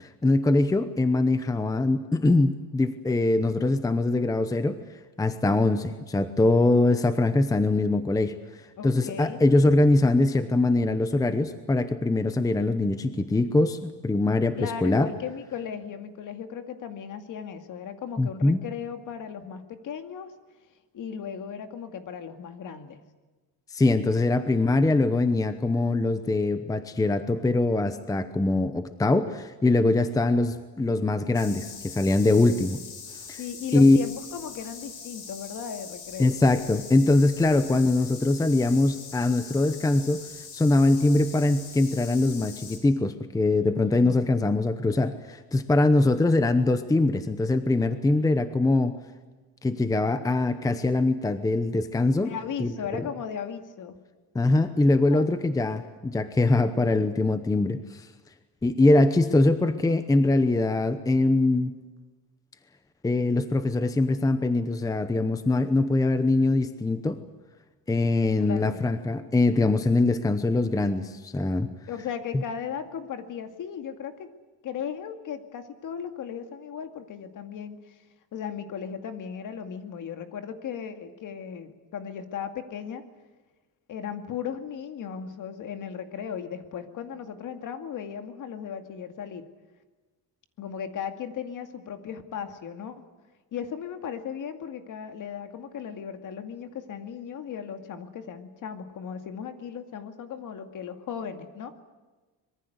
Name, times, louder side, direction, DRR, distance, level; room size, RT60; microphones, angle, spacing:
voice 1, 0.0-4.8 5.2-15.1 18.2-18.6 23.7-32.8 33.3-33.4 33.7-34.0 36.2-48.9 49.6-52.3 52.6-52.7 54.3-58.1 58.6-61.8 63.0-67.2 67.9-71.7, left 2 dB, 10° left, 10 dB, 0.8 m, -23 dB
voice 2, 8.8-9.4 14.6-20.3 20.9-23.0 33.3-36.3 43.6-44.3 52.2-54.0 55.1-55.3 68.4-68.8 71.9-74.3 74.6-78.0 78.3-83.0 83.9-89.5 90.6-93.0 93.5-101.7, left 7 dB, 50° left, 7 dB, 2.3 m, -36 dB
sound 1, 31.3-42.8, left 6 dB, 65° left, 6.2 m, -42 dB
25.0 x 23.0 x 8.1 m, 1.2 s
cardioid pair, 175°, 39 cm